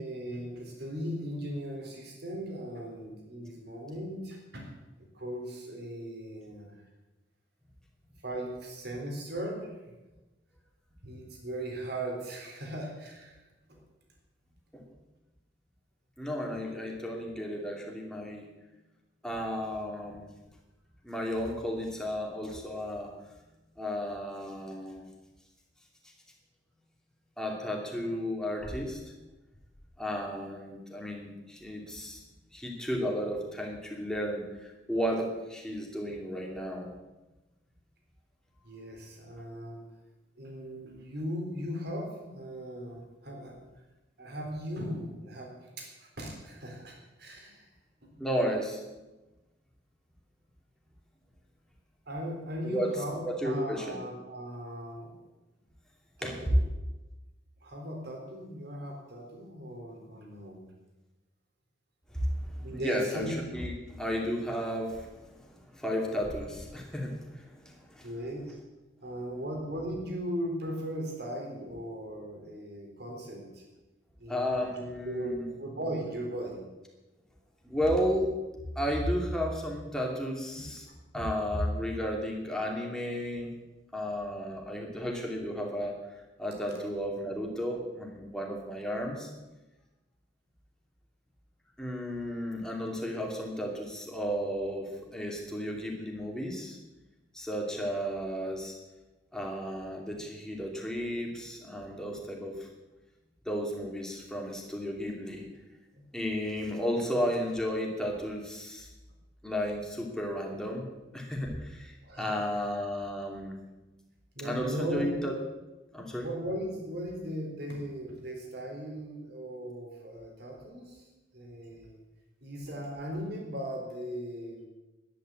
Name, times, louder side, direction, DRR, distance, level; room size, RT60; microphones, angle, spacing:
voice 1, 0.0-4.7 5.1-6.8 8.2-9.7 11.0-13.4 38.6-39.8 40.4-43.5 44.2-45.5 45.8-47.7 48.1-48.2 52.1-55.2 56.2-56.6 57.6-60.6 62.6-63.3 68.0-68.6 69.0-73.6 74.2-76.6 81.1-81.2 105.9-106.0 112.0-112.4 114.4-115.2 116.2-121.0 121.3-122.0 122.4-124.6, equal, 60° right, 1 dB, 3.7 m, -38 dB
voice 2, 16.2-18.4 19.2-20.3 21.0-23.1 23.8-25.0 27.4-29.0 30.0-32.2 32.5-36.9 48.2-48.8 52.6-54.0 56.2-56.4 62.1-68.1 74.3-75.5 77.6-78.3 78.7-80.8 81.1-83.5 83.9-85.9 86.4-89.3 91.8-96.8 97.3-98.7 99.3-102.7 103.4-105.4 106.1-108.9 109.4-110.8 111.1-113.6 114.4-115.3 115.9-116.3, equal, 5° left, -1 dB, 2.8 m, -33 dB
12.0 x 10.5 x 7.8 m, 1.1 s
head